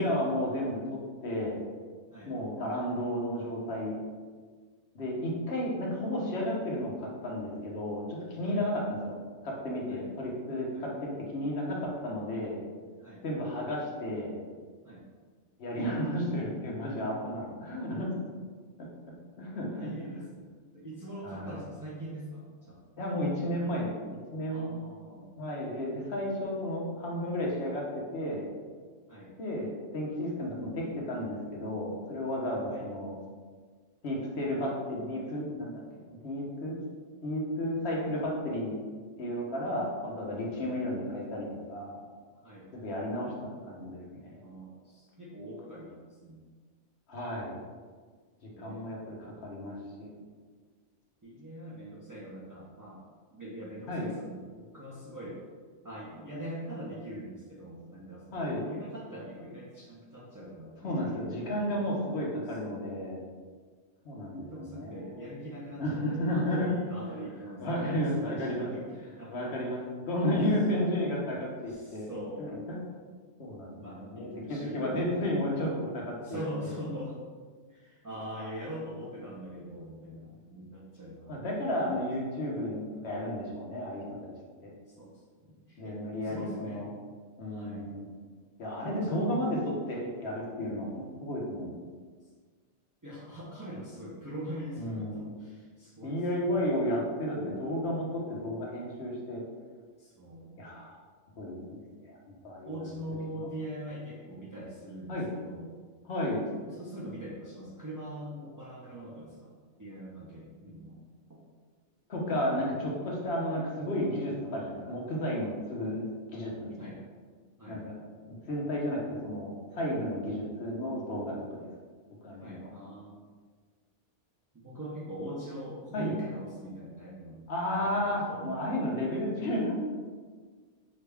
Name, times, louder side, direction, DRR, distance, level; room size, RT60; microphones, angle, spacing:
voice 1, 0.0-1.6 2.2-4.0 4.9-9.2 9.4-12.6 13.2-14.3 15.6-18.1 18.8-18.9 19.4-20.1 21.2-21.6 23.0-24.8 25.4-28.4 29.4-33.2 34.0-36.8 37.2-38.8 39.2-42.0 42.7-44.4 47.1-47.5 48.6-50.1 53.9-54.1 58.3-58.7 60.8-63.2 64.0-65.3 65.8-66.7 67.6-68.7 69.3-72.1 72.4-72.8 73.4-76.8 78.4-78.5 81.3-84.3 84.6-84.7 85.8-86.9 87.4-88.0 88.6-91.8 94.8-95.3 96.0-99.4 100.6-101.0 101.4-103.5 105.1-105.3 106.1-106.5 112.1-116.8 117.7-118.0 118.2-121.7 122.2-122.7 125.9-126.1 127.5-129.7, left 1 dB, 60° left, -3 dB, 1.2 m, -33 dB
voice 2, 16.9-17.5 17.9-18.1 19.8-22.8 24.5-25.3 29.1-29.3 32.7-32.9 40.6-40.8 42.4-42.7 44.4-46.4 48.5-49.2 51.2-53.0 53.3-55.4 55.8-61.6 62.6-62.9 64.1-69.5 71.7-72.4 73.8-75.2 76.2-77.2 77.7-81.4 81.8-82.1 84.9-86.9 87.5-87.9 88.8-89.5 90.6-91.0 93.0-96.5 97.3-97.6 100.0-100.5 102.6-105.7 106.7-109.5 109.8-111.0 111.3-111.4 116.8-117.0 117.6-117.9 122.4-123.3 124.5-127.5 127.7-128.5, right 1 dB, 25° right, -7 dB, 0.4 m, -43 dB
6.2 x 2.3 x 3.4 m, 1.5 s
omnidirectional pair, 1.2 m